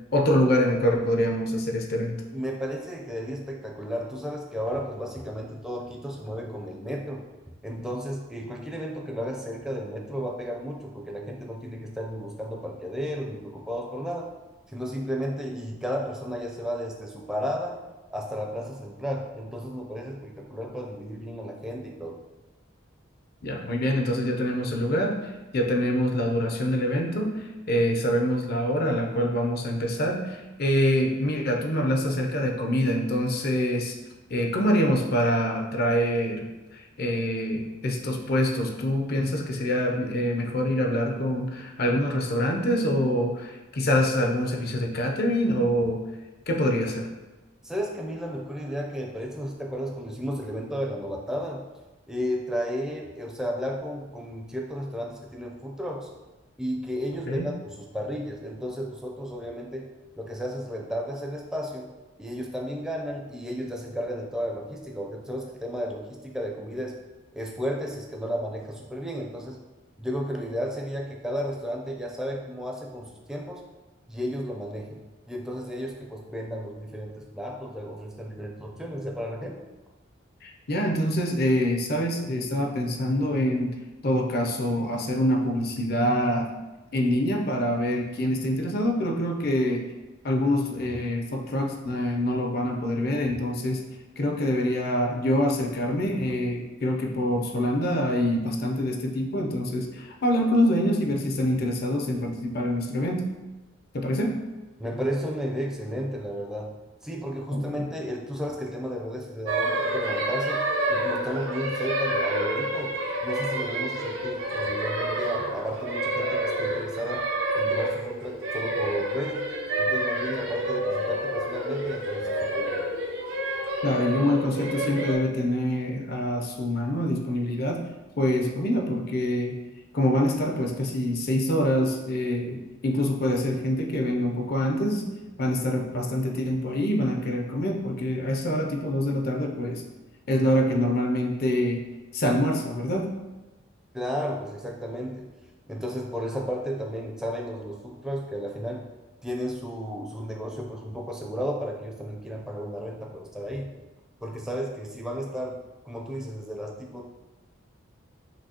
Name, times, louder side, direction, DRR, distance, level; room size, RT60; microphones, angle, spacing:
voice 1, 0.1-2.2 23.4-34.0 34.3-36.5 36.7-46.0 46.5-47.1 57.3-57.5 80.4-83.7 84.0-86.5 86.9-89.8 90.2-93.8 94.2-103.3 103.9-104.3 107.5-107.9 123.8-127.8 128.2-129.6 129.9-135.1 135.4-139.8 140.3-141.8 142.1-143.1, equal, 50° left, 2 dB, 0.6 m, -25 dB
voice 2, 2.3-7.2 7.6-14.3 14.7-17.8 18.1-22.2 47.6-51.6 52.1-56.1 56.6-59.9 60.2-61.9 62.2-67.0 67.3-69.6 70.0-73.6 74.1-75.0 75.3-79.6 104.8-106.7 107.0-112.9 113.2-117.2 117.5-119.4 119.8-122.9 143.9-145.3 145.7-148.9 149.2-153.7 154.2-155.6 155.8-157.0, equal, 5° right, -1 dB, 0.5 m, -33 dB
sound 1, 109.5-125.1, right 1 dB, 90° right, 0.7 m, -28 dB
6.0 x 2.7 x 2.9 m, 1.1 s
head